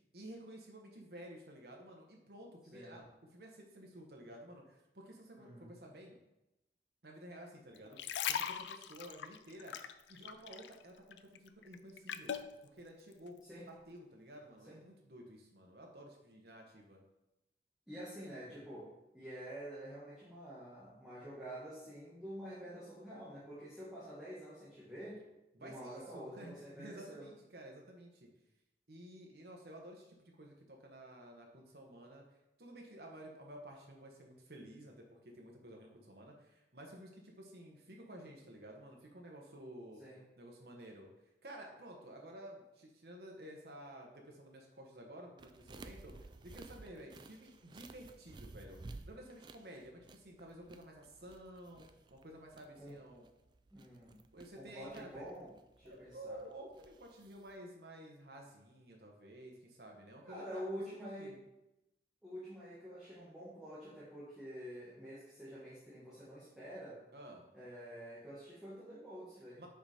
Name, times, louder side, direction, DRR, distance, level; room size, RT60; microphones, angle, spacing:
voice 1, 0.1-3.0 3.3-6.2 7.0-9.8 10.1-12.3 12.6-13.4 13.7-17.0 25.5-28.3 28.9-32.2 32.6-40.0 40.4-41.1 41.4-46.2 46.4-51.8 52.1-53.3 54.3-55.2 55.8-60.7 61.2-61.4 67.1-67.5 69.5-69.7, right 1 dB, 60° right, 1 dB, 1.3 m, -52 dB
voice 2, 2.7-3.0 5.4-5.7 13.4-13.7 14.7-14.8 17.9-25.2 25.6-27.3 40.0-40.2 52.8-53.0 53.7-54.1 54.5-55.5 55.8-56.4 60.2-61.4 62.2-67.0 67.5-69.6, equal, 5° right, -10 dB, 1.5 m, -48 dB
sound 1, 7.8-10.8 11.1-12.5 13.1-13.3, left 8 dB, 85° left, 0.4 m, -40 dB
sound 2, 45.4-57.6, right 3 dB, 25° right, 0.3 m, -55 dB
5.9 x 4.9 x 4.3 m, 0.92 s
head